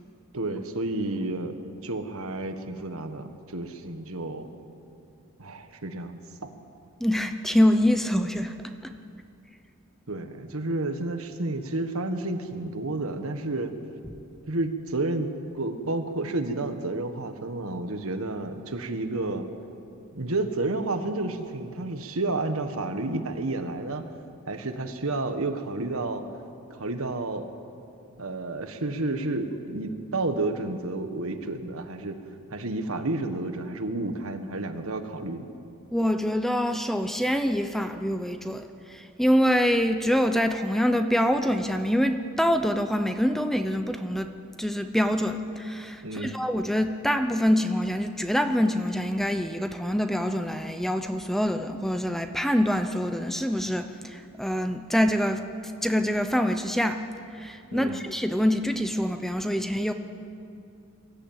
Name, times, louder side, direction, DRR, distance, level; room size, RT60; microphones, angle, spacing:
voice 1, 0.3-1.5 1.8-4.5 5.4-6.5 10.1-13.7 14.5-15.3 15.5-19.5 20.1-24.1 24.5-26.2 26.7-27.5 28.2-32.2 32.5-35.4 46.0-46.4 57.7-58.0, right 2 dB, 70° right, 7 dB, 1.5 m, -31 dB
voice 2, 7.0-8.9 35.9-44.3 44.6-57.0 57.3-59.9, equal, ahead, 7 dB, 0.6 m, -25 dB
23.0 x 14.5 x 9.0 m, 2.6 s
head